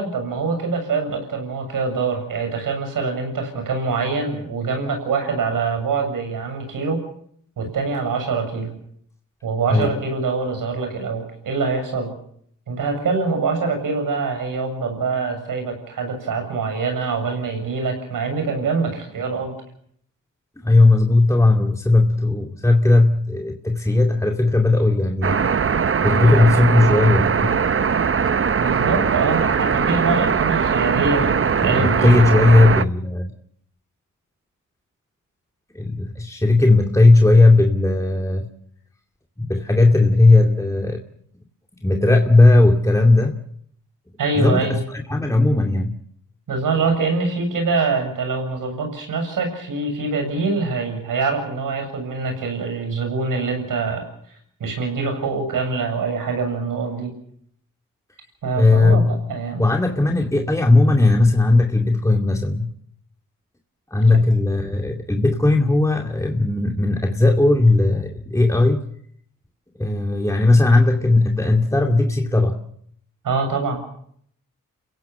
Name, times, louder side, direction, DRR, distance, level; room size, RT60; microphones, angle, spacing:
voice 1, 0.0-7.0 7.6-8.7 9.4-12.1 12.7-19.6 28.6-32.1 44.2-44.8 46.5-54.0 54.6-57.1 58.4-59.6 73.2-73.8, right 4 dB, 85° right, 5 dB, 7.4 m, -24 dB
voice 2, 20.6-25.4 26.0-27.6 31.6-33.3 35.7-38.5 39.4-41.0 41.8-43.4 44.3-46.0 58.5-59.2 59.6-62.7 63.9-68.8 69.8-72.6, left 2 dB, 10° left, 2 dB, 2.4 m, -17 dB
sound 1, 25.2-32.8, right 6 dB, 40° right, 0.9 m, -20 dB
29.5 x 17.0 x 6.9 m, 0.66 s
cardioid pair, 50°, 32 cm